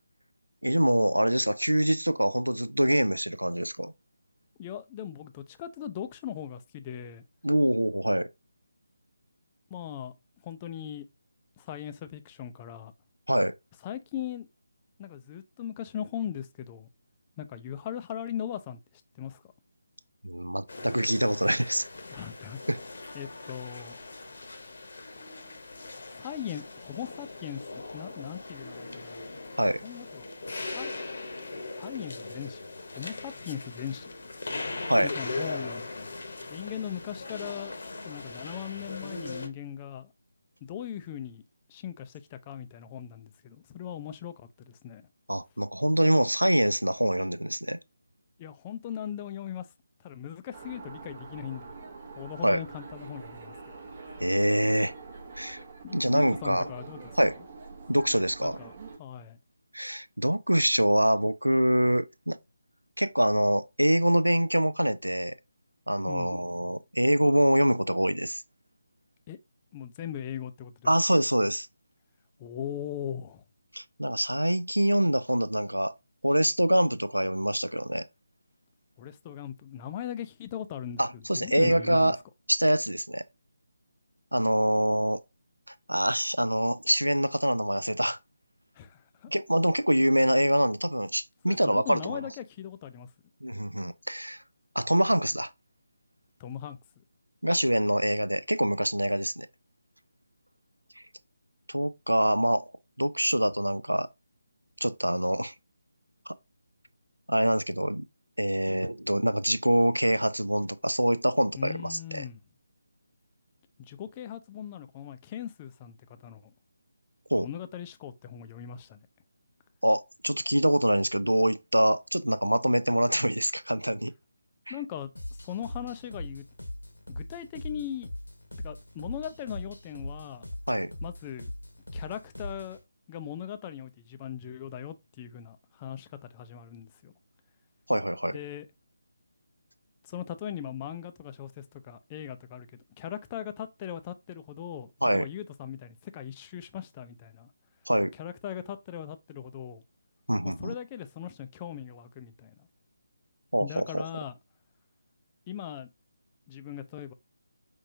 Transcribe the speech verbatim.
え、でも、あれですか、休日とかは本当ずっとゲームしてる感じですか？いや、でも僕どっちかっていうと読書の方が好きで、おおー、はい。まあ本当にサイエンスフィクションからはい。最近、なんかずっと昔の本ですけど、なんかユハル・ハラリ・ノバさんって知ってますか？うん、全く聞いたことないです。あでえっと、サイエン、ホモ・サピエンス、な、なんていう名前かな。日はい。本語だとサイ、サイエンス全史、ホモ・サピエンス全史はい。みたいな本、人間の昔から、そのなんかななまん年前に人間がどういうふうに進化してきたかみたいな本なんですけど、それは面白かったですね。あ、なんか本当にもうサイエンスな本を読んでるんですね。いや、本当何でも読みます。ただ難しすぎると理解できないんで、ほどほどにはい。簡単な本を読んでますけど。ええー。じゃあゆゆうとなんか、さんとかはどうですはい。か？読書ですか？なんか、はい。読書は僕、な結構あの、英語の勉強も兼ねて、あうん。の、英語本を読むことが多いです。え、もう全部英語ってことであ、すか？そうです、そうです。おおなんか最近読んだ本だとなんか、フォレストガンプとか読みましたけどね。ー、フォレスト・ガンプ。名前だけ聞いたことあるんですけあ、ど、そうですね。映どういう内容なんです画化か？したやつですね。あのー、あし、あのー主演の方の名前忘れた。け、まあ、でも結構有名な映画なんで、多分しそうですね。見たらわ僕も名前かると思います。だけは聞いたことあります。うんうんうん。あ、トム・ハンクスだ。トム・ハンクス。が主演の映画で、結構昔の映画ですね。とか、まあ、読書だとなんか、ちょっとあの、ああれなんですけど、えーっと、なんか自己啓発本とか、そういった本とうーか読みますね。ん。自己啓発本なの、この前、ケンスーさんって方のお、物語思考って本を読みましたね。あ、ちょっと聞いたことないんですけど、どういった、ちょっとなんかまとめてもらってもいいですか、簡単に。なんか、その話が言う、具体的に、てか、物語の要点は、はい。まず、キャラクターが物語において一番重要だよっていう風な話し方で始まるんですよ。はいはいはい。で、その例えにまあ漫画とか小説とか映画とかあるけど、キャラクターが立ってれば立ってるほど、例えばはい。ユウトさんみたいに世界一周しましたみたいな、はい。そうキャラクターが立ってれば立ってるほど、うんうんうん。もうそれだけでその人に興味が湧くみたいな。ほうほだうほうほう。から今自分が例えば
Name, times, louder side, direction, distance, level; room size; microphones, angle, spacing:
voice 1, 0.6-3.9 7.4-8.3 13.3-13.5 20.2-21.9 22.7-22.8 29.6-29.8 34.9-35.1 45.3-47.8 52.4-52.6 54.2-54.9 55.4-55.6 55.9-56.7 57.2-57.3 57.9-58.6 59.7-62.4 63.0-65.3 65.9-68.4 70.9-71.7 73.7-75.9 76.2-78.1 81.0-82.2 82.5-83.2 84.3-85.2 85.9-88.2 89.3-92.2 93.4-94.4 94.8-95.5 97.4-99.5 101.7-102.7 103.0-104.1 104.8-105.5 106.3-106.4 107.3-108.1 108.4-112.2 117.3-117.5 119.8-124.1 124.7-124.8 130.7-130.9 137.9-138.4 145.0-145.3 147.9-148.1 150.3-150.7 153.5-154.1, right 1 dB, 85° right, 0.4 m, -25 dB
voice 2, 4.6-7.2 9.7-10.1 10.4-11.1 11.6-12.9 13.8-14.5 15.0-16.9 17.4-18.8 19.2-19.4 22.1-22.6 23.1-24.0 26.1-27.6 27.9-29.3 29.8-30.3 30.7-30.9 31.7-32.6 32.9-34.1 35.0-35.8 36.5-37.7 38.0-40.1 40.6-41.4 41.7-45.0 48.4-49.7 50.0-51.8 52.2-53.6 55.8-57.1 58.4-58.7 59.0-59.4 66.1-66.4 69.3-69.4 69.7-70.9 72.4-73.4 79.0-82.1 88.8-89.3 91.5-93.1 96.4-96.8 111.6-112.4 113.8-116.5 117.4-119.0 124.7-125.1 125.4-126.4 127.1-128.1 128.6-130.4 131.0-131.5 131.9-132.8 133.1-137.1 138.3-138.7 140.0-142.7 143.0-147.5 148.1-149.8 150.4-152.7 153.6-154.3 155.5-155.9 156.5-157.1, left 10 dB, 20° left, 0.4 m, -39 dB
sound 1, 20.7-39.5, left 3 dB, 50° left, 0.9 m, -39 dB
sound 2, 50.5-59.0, right 4 dB, 35° right, 0.7 m, -45 dB
sound 3, 125.2-132.8, left 1 dB, 75° left, 1.0 m, -40 dB
5.3 x 2.7 x 2.6 m
figure-of-eight pair, 150°, 0 cm